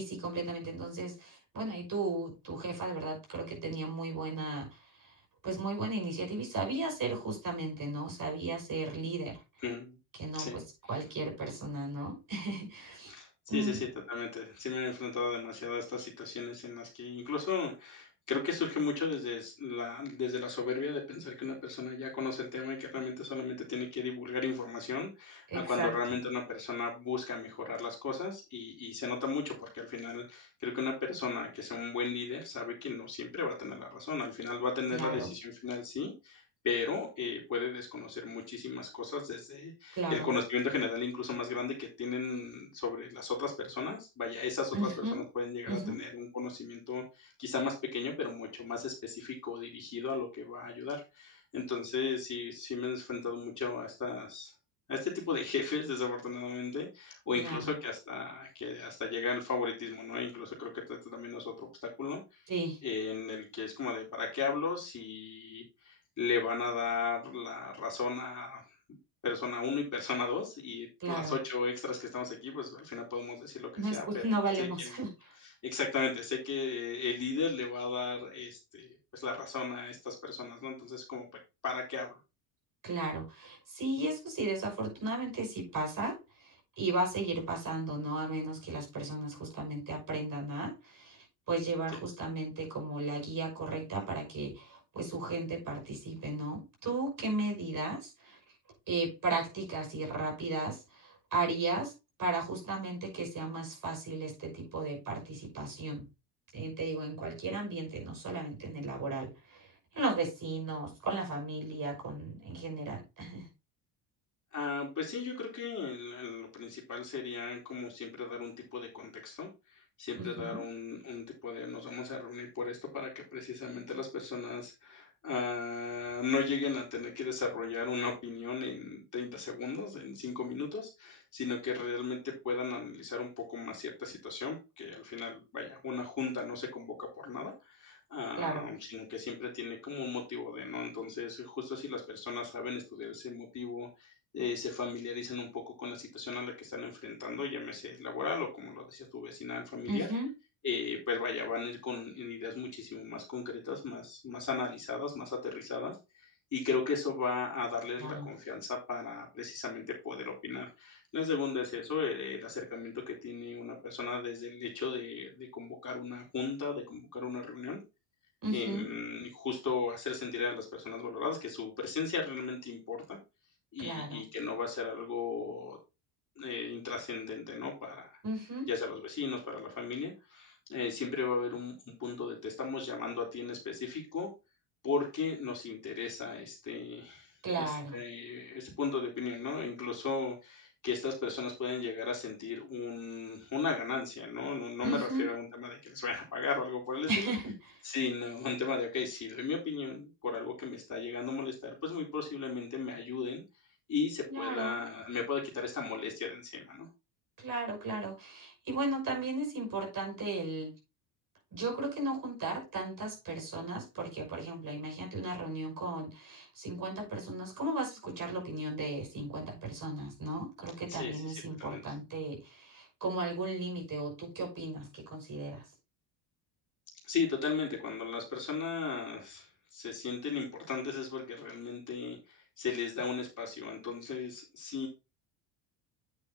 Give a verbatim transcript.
Sí, completamente. Entonces, bueno, ahí tu tu jefa de verdad creo que tenía muy buena, pues, muy buena iniciativa y sabía ser justamente, ¿no? Sabía ser líder, Ujú. que no, Sí. pues, cualquier persona, ¿no? Sí, sí, Mm, sí, totalmente. Sí me he enfrentado demasiado a estas situaciones en las que incluso creo que surge mucho desde s la desde la soberbia de pensar que una persona ya conoce el tema y que realmente solamente tiene que divulgar información, a cuando exacto. realmente una persona busca mejorar las cosas y y se nota mucho, porque al final creo que una persona que sea un buen líder sabe que no siempre va a tener la razón, al final va a tener la Claro, decisión final, sí, pero, eh, puede desconocer muchísimas cosas desde el claro. conocimiento general, incluso más grande que tienen sobre las otras personas, vaya, esas otras Ujú, personas pueden llegar a ujú. tener un conocimiento quizá más pequeño, pero mucho más específico, dirigido a lo que va a ayudar. Entonces, sí sí me he enfrentado mucho a estas a este tipo de jefes, desafortunadamente, o incluso Ya. que hasta que hasta llega el favoritismo, ¿no? Incluso creo que esto también es otro obstáculo, Sí, en el que es como de, ¿para qué hablo si le van a dar la razón a persona uno y persona dos y las claro. ocho extras que estamos aquí, pues, al final podemos decir lo que No sea, escu pero no sé que valemos. el exactamente, sé que el líder le va a dar, este, pues, la razón a estas personas, ¿no? Entonces, como, ¿pa para qué hablo? Claro. Sí, eso sí, desafortunadamente sí pasa y va a seguir pasando, ¿no? A menos que las personas justamente aprendan a, pues, llevar Sí. justamente como la guía correcta para que, pues, su gente participe, ¿no? ¿Tú qué medidas, eh, prácticas y rápidas harías para justamente que sea más fácil este tipo de participación? Eh, te digo, en cualquier ambiente, no solamente en el laboral, en los vecinos, con la familia, con en general. Ah, pues sí, yo creo que el lo principal sería, como siempre, dar un tipo de contexto, siempre dar Ujú, un un tipo de: "Nos vamos a reunir por esto", para que precisamente las personas, ah, no lleguen a tener que desarrollar una opinión en treinta segundos, en cinco minutos, sino que realmente puedan analizar un poco más cierta situación, que al final, vaya, una junta no se convoca por nada, claro. ah, sino que siempre tiene como un motivo de, ¿no? Entonces, justo si las personas saben estudiar ese motivo, eh, se familiarizan un poco con la situación a la que están enfrentando, llámese laboral o como lo decías tú, vecinal, familiar, Ujú, eh, pues vaya, van a ir con ideas muchísimo más concretas, más, más analizadas, más aterrizadas, y creo que eso va a darles la claro. confianza para precisamente poder opinar. La segunda es eso, eh, el acercamiento que tiene una persona desde el hecho de, de convocar una junta, de convocar una reunión, Ujú, em, justo hacer sentir a las personas valoradas, que su presencia realmente importa y claro. y que no va a ser algo, eh, intrascendente, ¿no? Para, Ujú, ya sea los vecinos, para la familia, eh, siempre va a haber un un punto de te estamos llamando a ti en específico, porque nos interesa este claro. este este punto de opinión, ¿no? Incluso que estas personas pueden llegar a sentir un una ganancia, ¿no? No no me Ujú. refiero a un tema de que les vayan a pagar o algo por el estilo, sino un tema de, okey, si doy mi opinión por algo que me está llegando a molestar, pues muy posiblemente me ayuden y se Claro, pueda me pueda quitar esta molestia de encima, ¿no? claro, claro. Y bueno, también es importante el yo creo que no juntar tantas personas, porque, por ejemplo, imagínate una reunión con cincuenta personas, ¿cómo vas a escuchar la opinión de cincuenta personas, no? Creo que Sí, también sí, sí, es totalmente. importante como algún límite, ¿o tú qué opinas? ¿Qué consideras? Sí, totalmente. Cuando las personas se sienten importantes es porque realmente se les da un espacio. Entonces, sí,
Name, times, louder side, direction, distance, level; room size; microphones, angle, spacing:
voice 1, 0.0-5.1 5.4-9.4 10.1-10.6 10.9-13.1 13.5-13.8 25.5-25.9 34.9-35.3 39.9-40.3 44.7-45.2 45.7-46.0 57.4-57.8 62.5-62.8 71.0-71.4 73.8-75.1 82.8-98.4 98.9-101.9 102.2-106.1 106.5-113.5 120.1-120.6 138.4-138.7 149.9-150.3 158.0-158.3 168.4-168.9 173.8-174.2 178.2-178.7 187.4-188.0 194.8-195.3 197.1-197.5 204.3-204.8 207.4-210.7 211.5-225.7, right 2 dB, 40° right, 6.1 m, -35 dB
voice 2, 9.6-10.0 10.3-10.6 13.1-54.5 54.9-62.2 62.8-68.6 68.9-69.0 69.2-74.2 74.6-74.9 75.6-81.2 81.6-82.2 114.5-150.1 150.6-155.9 156.2-167.8 168.5-173.2 173.7-175.8 176.4-178.2 178.7-184.3 184.8-187.3 187.6-197.3 197.8-203.4 203.9-206.9 220.9-221.8 227.1-229.5 229.7-234.9, left 5 dB, 35° left, 4.1 m, -36 dB
9.5 x 8.7 x 2.9 m
supercardioid pair, 85°, 50 cm